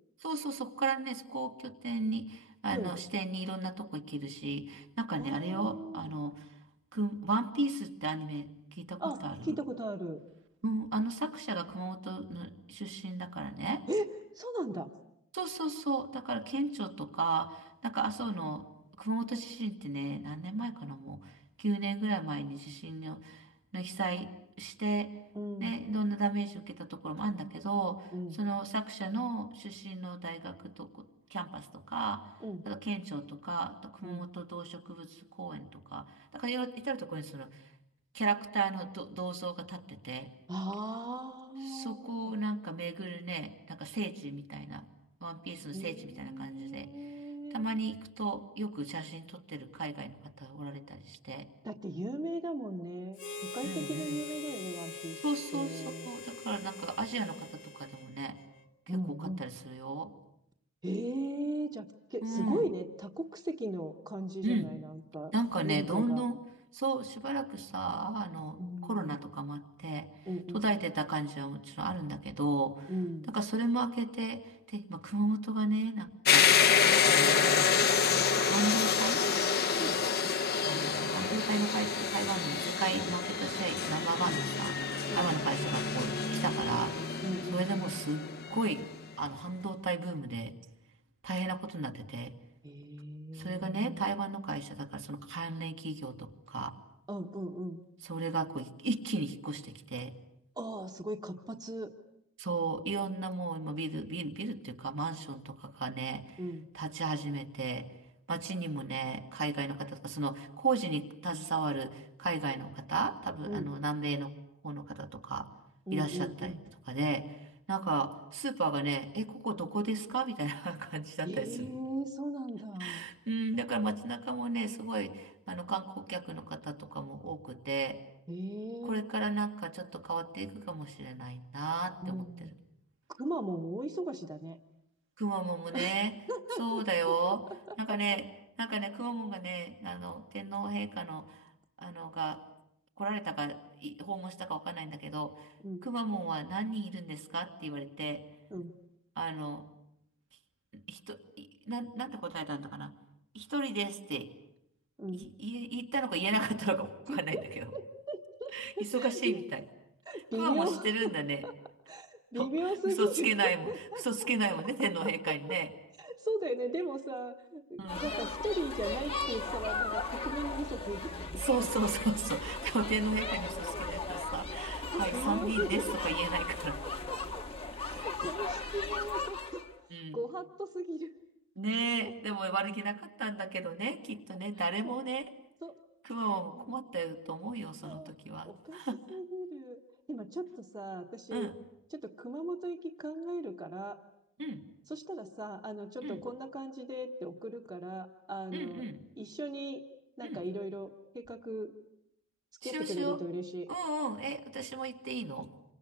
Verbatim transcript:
そうそう、そこからね、そこを拠点に、あの、うん。視点にいろんなとこ行けるし、なんかね、あれよ、ああの、くん、ワンピースってアニメ聞いたあ、ことあ、ある？聞いたことある。うん、あの作者が熊本の出身だからね。え、そうなんだ。そうそうそう。だから県庁とか、なんか阿蘇の熊本地震ってね、何年前かな、もうきゅうねんぐらい前に地震の、の被災して、うん、ね、いろんなダメージを受けたところもあるんだけど、うん、その作者の出身の大学とこキャンパスとか、うん、あと県庁とか、あと熊うん。本動植物公園とか、だからいろいろ至るところにそのキャラクターのど銅像が立ってて、あそこをなんか巡るね、なんか聖地みたいな、ワンピースのあ、聖地みたいな感じで、たまに行くとよく写真撮ってる海外の方がおられたりして、だって有名だもんね。世界的に有名だよね、ワンピースっそうそうそて。う。だからなんかアジアの方とかでもね、う結構買んうん。ったりするよ。ええじゃあ、け、うすごいね。ん。多国籍の感じじゃない、なうん。んか、なんかね、文化が。どんどん、そう、しばらくさ、あうの、コロナん。とかもあって、うんうん。途絶えてた感じはもちろんあるんだけど、うん。だからそれも明けて、で、まあ、熊本がね、なんか、あの、万能隊うん。あの、万能隊の会、台湾の世界マーケットシェイナンバーワンのさ、うん。台湾の会社がこう来たから、うんうん。それでもうすっごい、あの、半導体ブームで大変なことになってて、それがね、台湾の会社だからその関連企業とか、うんうんうん。それがこう一気に引っ越してきて、ああ、すごい活発。そう、いろんなもう今ビル、ビル、ビルっていうかマンションとかがうん。ね、立ち始めて、街にもね、海外の方とか、その工事に携わる海外の方、多分あのうん。南米の方の方とかいらっうんうしゃったりんうん。とかで、なんかスーパーがね、え、ここどこですかみたいな感じだったりする。ええそうなんだ。うん、だから街中もね、すごい、あの、観光客の方とかも多くて、これかええらなんかちょっと変わっていくかもしれないなって思ってる。うん。クマも大忙しだね。くまモンもね、そうだよ。なんかね、なんかね、くまモンがね、あの、天皇陛下の、あの、が来られたか、い訪問したかわかんないんだけど、うん。くまモンは何人いるんですかって言われて、うん。あの、ひと、いな、なんて答えたんだかな。一人ですってうん。い言言ったのか言えなかったのかわかんないんだけど、忙しいみたい。クマも微妙、知ってるんだね。微と、妙すぎ嘘つけないもん、る。嘘つけないもんね、天皇陛下にね。そうだよね。でもさ、うなんか一人じゃないって言ったら、なんか国民に嘘ついてるよん。ね。そうそうそうそう。でも天皇陛下に嘘つけないからさ、はい、三人ですとか言えないから。その質問はちょっとうん。ご法度すぎる。ねえ、でも悪気なかったんだけどね、きっとね、誰もね、そう、クマも困ったと思うよ、その時おは。かしすぎる。今ちょっとさ、私、うん、ちょっと熊本行き考えるから、うん、そしたらさ、あの、ちょっとこんうん、な感じでって送るから、あうん、うの、ん、一緒になんかいうん。ろいろ計画付き合っしようてくれるとしよう。嬉しい。うんうん。え、私も言っていいの？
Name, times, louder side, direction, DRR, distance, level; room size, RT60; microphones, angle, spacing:
voice 1, 0.2-6.4 6.9-8.5 8.8-9.6 10.6-13.8 15.3-18.7 19.0-21.3 21.6-23.5 23.7-24.3 24.6-25.1 25.6-28.1 28.4-30.9 31.3-32.2 32.7-37.5 38.1-40.3 41.6-44.9 45.2-46.9 47.5-51.5 53.6-54.2 55.2-58.4 58.9-60.1 62.2-62.6 64.4-64.7 65.3-66.4 66.7-68.6 68.9-70.1 70.5-72.9 73.3-76.7 77.0-78.1 78.4-79.2 80.6-87.2 87.5-88.9 89.2-90.5 91.2-92.3 93.3-96.7 98.0-100.1 102.4-106.4 106.7-107.9 108.3-114.3 114.6-115.5 115.9-116.5 116.9-117.3 117.7-121.7 122.8-128.0 128.8-132.5 135.2-136.1 136.6-137.4 137.8-138.3 138.6-141.4 141.8-142.4 143.0-145.5 145.8-148.2 149.2-149.6 150.7-152.9 153.3-154.3 155.2-157.7 158.5-159.6 160.4-161.4 162.4-162.5 162.9-163.7 164.0-165.7 167.8-168.1 171.4-176.8 179.9-180.2 181.6-185.2 186.0-189.0 191.3-191.5 194.4-194.6 196.0-196.2 198.5-199.0 200.2-200.4 202.6-203.2 203.7-205.5, right 3 dB, 65° right, 4 dB, 2.0 m, -35 dB
voice 2, 5.2-6.1 9.0-10.2 13.9-14.0 14.3-14.9 25.3-25.8 28.1-28.4 32.4-32.6 34.0-34.2 40.5-42.3 45.7-47.8 51.6-53.2 53.5-55.2 55.5-56.1 58.9-59.5 60.8-65.3 65.6-66.2 68.6-69.2 70.3-70.6 72.9-73.3 79.8-80.0 85.1-85.3 87.2-87.6 92.6-94.0 97.1-97.8 100.6-101.9 106.4-106.7 113.4-113.7 115.9-116.6 121.2-123.0 128.3-129.0 132.0-132.5 133.2-134.6 135.7-136.0 136.3-137.2 137.7-138.0 145.6-145.8 148.5-148.7 155.0-155.2 157.1-157.4 157.7-159.4 160.0-161.1 161.4-161.5 161.9-164.0 165.5-165.6 166.0-171.7 174.2-174.3 174.8-175.9 176.8-177.4 177.8-179.6 180.1-181.1 182.3-182.4 184.6-185.0 185.6-185.8 186.5-186.7 187.8-188.1 188.4-188.8 189.1-189.8 190.1-191.5 191.9-194.0 194.9-198.9 199.2-199.8 200.2-201.7 202.6-203.7, right 1 dB, 20° right, 5 dB, 1.4 m, -38 dB
Harmonica, 53.2-58.7, left 4 dB, 65° left, 2.6 m, -44 dB
sound 1, 76.2-88.9, left 6 dB, 50° left, 1.2 m, -28 dB
sound 2, 167.9-179.7, left 3 dB, 30° left, 1.4 m, -37 dB
28.5 x 25.0 x 8.2 m, 0.77 s
head